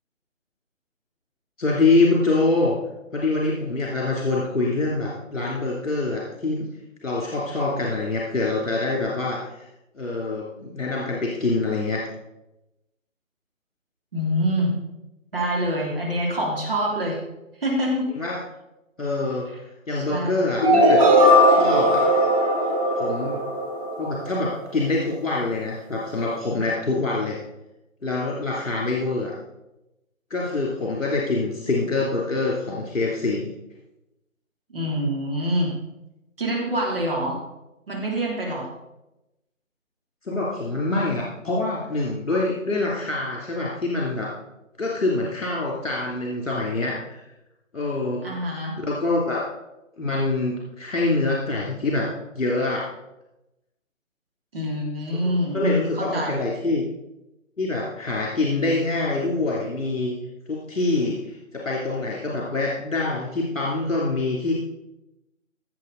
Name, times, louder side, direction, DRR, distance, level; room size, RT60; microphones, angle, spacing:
voice 1, 1.6-2.8 3.1-6.7 7.0-9.7 9.9-12.1 18.2-18.4 19.0-19.5 19.9-21.0 21.5-22.1 23.0-23.4 24.0-27.4 28.0-29.3 30.3-33.5 40.2-44.3 44.8-47.2 47.7-48.3 48.8-49.5 50.0-52.9 55.5-56.9 57.6-60.2 60.5-64.5, left 3 dB, 60° left, -3 dB, 3.2 m, -25 dB
voice 2, 14.1-14.7 15.3-17.2 17.6-18.1 19.5-19.6 19.9-20.5 34.7-35.7 36.4-37.4 37.9-38.7 48.2-48.7 54.5-56.4, equal, 45° right, -2 dB, 3.1 m, -25 dB
sound 1, 20.6-24.5, equal, 25° right, 2.1 m, -18 dB
16.0 x 7.1 x 4.0 m, 0.95 s
figure-of-eight pair, 170°, 41 cm